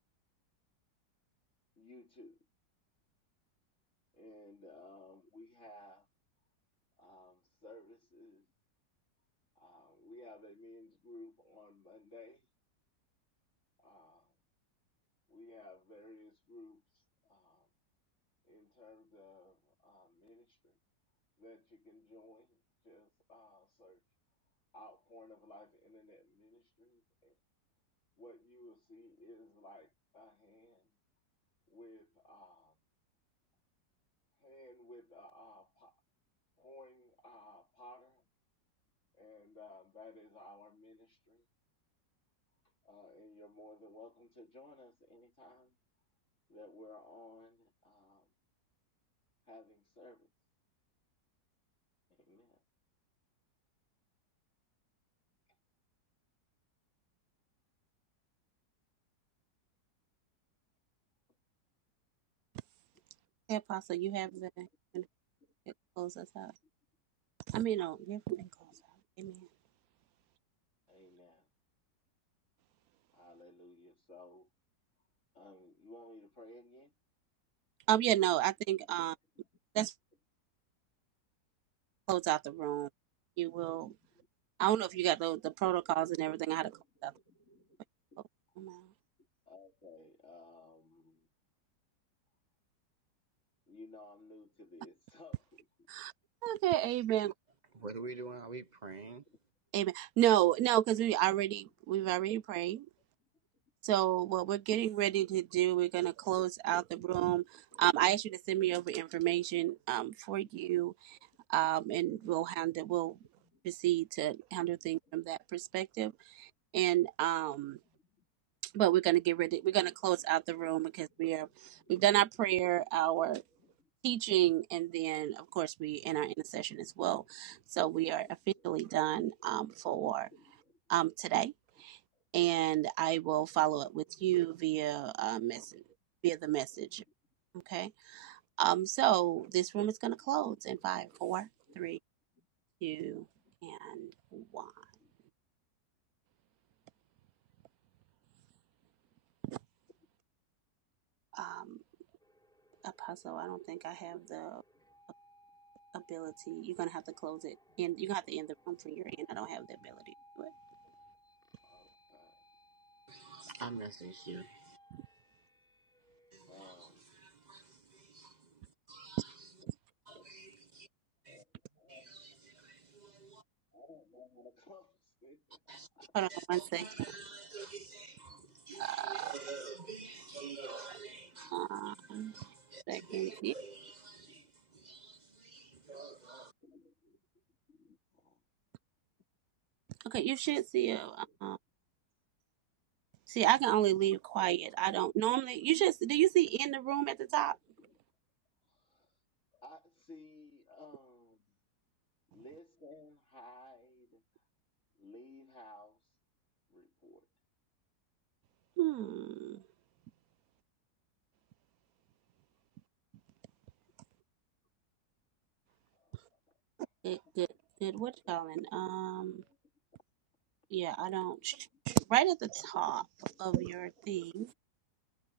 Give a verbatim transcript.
YouTube. And um, we have um, services. Uh, we have a men's group on Monday. Uh, we have various groups um, in terms of uh, ministry that you can join. Just uh, search Outpouring of Life Internet Ministries. And what you will see is like a hand with uh, hand with a uh, uh, pouring uh, potter, and uh, that is our ministry. Uh, and you're more than welcome to join us anytime that we're on um, having service. Amen. Hey, Apostle, you have the and close us out. I mean, no, give and close out. Amen. Amen. Hallelujah. So, um, you want me to pray again? Oh yeah, no, I think um, let's close out the room. You will. I don't know if you got the the protocols and everything. How to close out the room. Okay. Um, you know I'm new to this, so. Okay. Amen. What are we doing? Are we praying? Amen. No, no, because we already we've already prayed. So what we're getting ready to do, we're gonna close out the room. Um, I asked you to send me over information um for you, um, and we'll handle we'll proceed to handle things from that perspective. And um, but we're gonna get ready. We're gonna close out the room because we are we've done our prayer, our teaching, and then of course we in our intercession as well. So we are officially done um for um today. And I will follow up with you via uh, message, via the message. Okay. Um. So this room is going to close in five, four, three, two, and one. Um, Apostle, I don't think I have the ability. You're going to have to close it, and you're going to have to end the room from your end. I don't have the ability to do it. I messaged you. Um, I don't know how to close it. Hold on one second. Uh, um, second. Yeah. Okay, you should see a. Um, See, I can only leave quiet. I don't normally. You should. Do you see in the room at the top? I see. Um, listen, hide, leave house, report. Hmm. Good. Good. Good. What you calling? Um. Yeah, I don't. Right at the top of your thing.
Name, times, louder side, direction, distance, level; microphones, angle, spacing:
voice 1, 1.8-2.4 4.1-6.1 7.0-8.5 9.6-12.5 13.8-14.3 15.3-17.7 18.4-20.8 21.4-24.0 24.7-27.4 28.2-30.9 31.7-32.8 34.4-36.0 36.6-38.3 39.2-41.5 42.8-45.8 46.5-48.3 49.5-50.3 52.1-52.6 64.3-64.4 68.7-68.8 70.9-71.5 73.1-74.5 75.3-76.9 78.8-78.9 79.4-79.5 83.6-84.3 84.9-85.1 86.3-87.9 88.1-88.2 89.5-91.3 93.7-95.9 99.3-99.4 101.6-101.7 106.6-107.1 107.4-108.0 110.3-110.4 112.2-112.3 112.8-113.6 114.6-115.1 115.7-115.9 117.7-118.2 119.5-120.0 120.7-121.9 123.5-123.9 126.0-126.2 126.5-126.8 127.4-127.6 128.2-128.7 129.4-129.6 130.3-130.8 132.1-132.2 133.2-133.8 134.1-134.3 135.2-135.7 136.9-137.1 138.2-138.3 140.8-141.0 141.7-141.9 142.3-142.5 143.4-143.5 145.0-145.1 149.9-150.0 153.8-153.9 154.3-154.4 154.7-154.9 157.2-157.3 157.7-157.8 158.8-159.0 159.9-160.1 160.8-160.9 161.6-162.4 166.5-167.1 170.1-170.4 171.3-172.1 173.7-176.2 176.9-177.4 178.3-178.6 181.2-181.7 182.0-182.1 184.2-184.5 186.6-187.2 187.7-188.4 191.2-191.4 197.5-198.0 198.7-199.2 199.5-201.6 202.3-204.2 205.0-206.0 206.7-207.3 215.7-216.4 216.8-216.9 218.5-218.6 219.2-219.6 221.4-221.6 223.2-223.5, left 2 dB, 40° left, 3.5 m, -58 dB
voice 2, 63.5-64.7 64.9-65.0 66.0-66.5 67.5-68.5 69.2-69.5 77.9-79.1 79.7-79.9 82.1-82.9 83.4-83.9 84.6-86.7 87.0-87.1 88.6-88.8 95.9-96.1 96.4-97.3 99.7-102.9 103.8-111.2 111.5-113.2 113.6-117.8 118.7-123.4 124.0-128.3 128.6-130.3 130.9-131.5 131.8-132.0 132.3-135.8 136.2-137.0 137.5-141.5 141.8-142.0 142.8-143.2 143.6-144.7 149.4-149.6 151.3-151.8 152.8-154.6 155.9-160.5 176.1-176.8 178.8-179.3 181.5-182.3 182.9-183.5 190.0-191.6 193.3-197.6 208.8-209.6 217.0-217.5 217.8-219.4 220.7-224.5, right 14 dB, 70° right, 0.9 m, -32 dB
voice 3, 97.7-99.2 163.1-164.8 166.3-169.6 170.1-170.9 171.2-171.4 171.9-173.4 175.7-175.9 176.3-186.5, right 4 dB, 45° right, 0.5 m, -48 dB
sound 1, 152.2-166.7, equal, ahead, 3.9 m, -64 dB
omnidirectional pair, 1.9 m